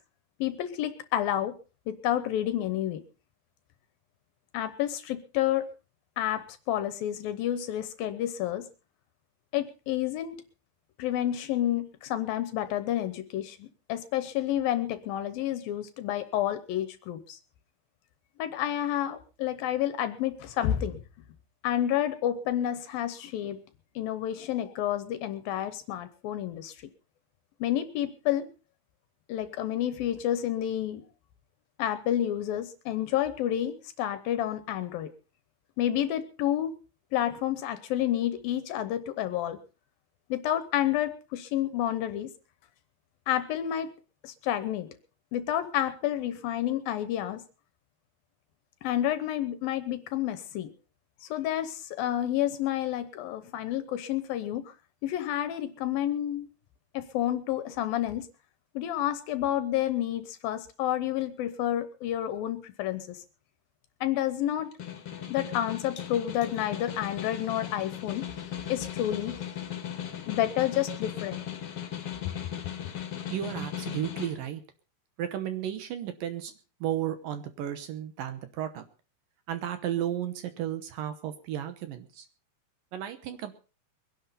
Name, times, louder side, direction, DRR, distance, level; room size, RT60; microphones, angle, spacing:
voice 1, 0.4-1.6 1.9-3.0 4.5-5.7 6.2-8.7 9.5-10.4 11.0-17.4 18.4-21.0 21.6-23.6 24.0-26.8 27.6-28.5 29.3-31.0 31.8-35.1 35.8-36.7 37.1-39.6 40.3-42.3 43.3-43.9 44.2-44.9 45.3-47.4 48.8-50.7 51.2-54.6 55.0-56.5 56.9-58.3 58.8-63.2 64.0-64.7 65.3-68.3 68.7-69.4 70.3-71.4, left 12 dB, 75° left, 11 dB, 2.5 m, -29 dB
Snare drum, 64.6-74.4, left 10 dB, 50° left, 1.9 m, -37 dB
voice 2, 73.3-74.6 75.2-76.5 76.8-78.8 79.5-82.3 82.9-83.5, right 11 dB, 70° right, 10 dB, 2.4 m, -33 dB
23.0 x 11.0 x 4.1 m, 0.35 s
omnidirectional pair, 4.7 m